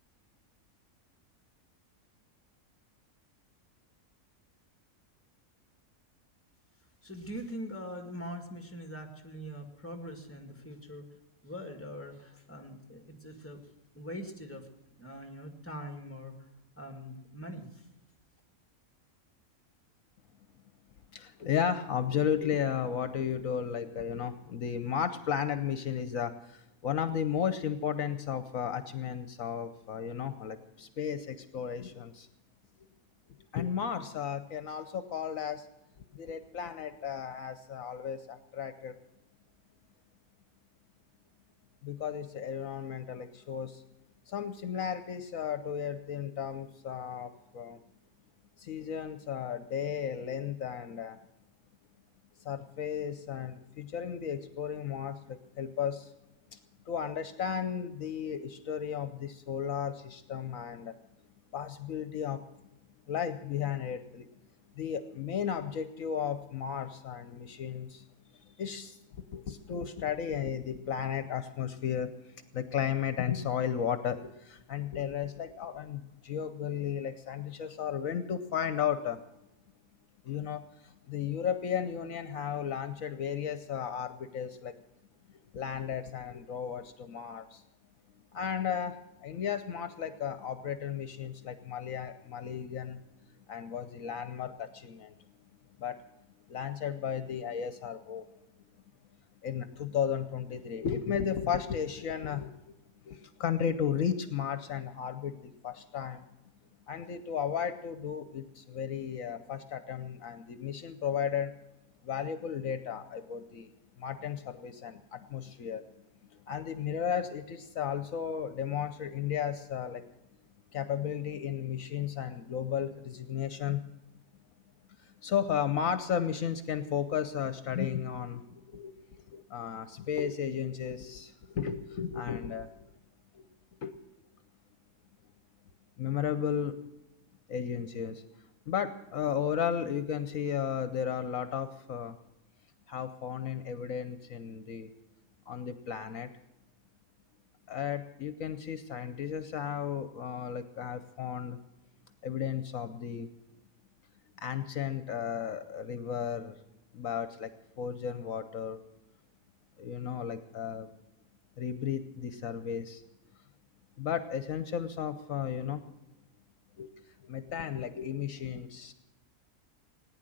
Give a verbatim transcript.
So, do you think uh, the Mars mission is actually a progress in the future world, or um, it's it's a wasted of uh, you know time or um, money? Yeah, absolutely. Uh, what you told, like uh, you know, the March Planet mission is uh, one of the most important of uh, achievements of uh, you know like space explorations. And Mars uh, can also called as the red planet, uh, has uh, always attracted because its environmental like shows some similarities uh, to Earth in terms of uh, seasons, uh, day length, and uh, surface. And featuring the exploring Mars like help us to understand the history of the solar system and possibility of life behind it. The the main objective of Mars and missions is to study uh, the planet atmosphere, the climate and soil, water, and terrace. Like uh, and geologically, like scientists are went to find out. Uh, you know the European Union have launched various uh, orbiters like landers and rovers to Mars, and uh, India's Mars like uh, operator missions like Malia- Malaysian and was the landmark achievement, but launched by the I S R O in two thousand twenty-three. It made the first Asian uh, country to reach Mars and orbit the first time, and the, to avoid to do its very uh, first attempt. And the mission provided valuable data about the Martian surface and atmosphere. And the mirrors it is also demonstrated India's uh, like capability in missions and global resignation. So uh, Mars uh, missions can focus uh, studying on uh, space agencies and uh, memorable agencies. But uh, overall you can see uh, there are a lot of uh, have found in evidence in the on the planet. At you can see scientists have uh, like have found evidence of the ancient uh, river birds like frozen water, you know like uh, rebreathe the surface. But essentials of uh, you know methane like emissions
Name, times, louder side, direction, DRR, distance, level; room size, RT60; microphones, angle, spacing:
voice 1, 7.0-11.1 11.4-13.6 13.9-14.7 15.0-16.3 16.8-17.7, equal, 10° left, 4 dB, 2.0 m, -42 dB
voice 2, 21.1-32.3 33.5-35.7 36.1-39.0 41.8-43.8 44.3-47.8 48.6-51.2 52.4-56.1 56.5-56.6 56.9-60.9 61.5-62.4 63.1-64.3 64.8-68.1 68.3-69.0 69.3-79.2 80.2-84.7 85.5-87.6 88.3-95.1 95.8-96.0 96.5-98.3 99.4-102.5 103.0-106.2 106.9-111.5 112.0-113.7 114.0-115.8 116.3-120.0 120.7-123.8 125.0-132.9 133.3-133.4 133.7-133.9 136.0-136.8 137.5-138.2 138.7-142.2 142.9-144.9 145.5-146.3 147.7-151.6 152.2-153.3 154.4-156.6 156.9-157.5 157.8-158.8 159.8-160.9 161.6-163.0 164.0-165.8 166.8-166.9 167.2-168.9, left 8 dB, 70° left, 11 dB, 1.2 m, -34 dB
18.5 x 9.9 x 7.7 m, 0.93 s
omnidirectional pair, 1.5 m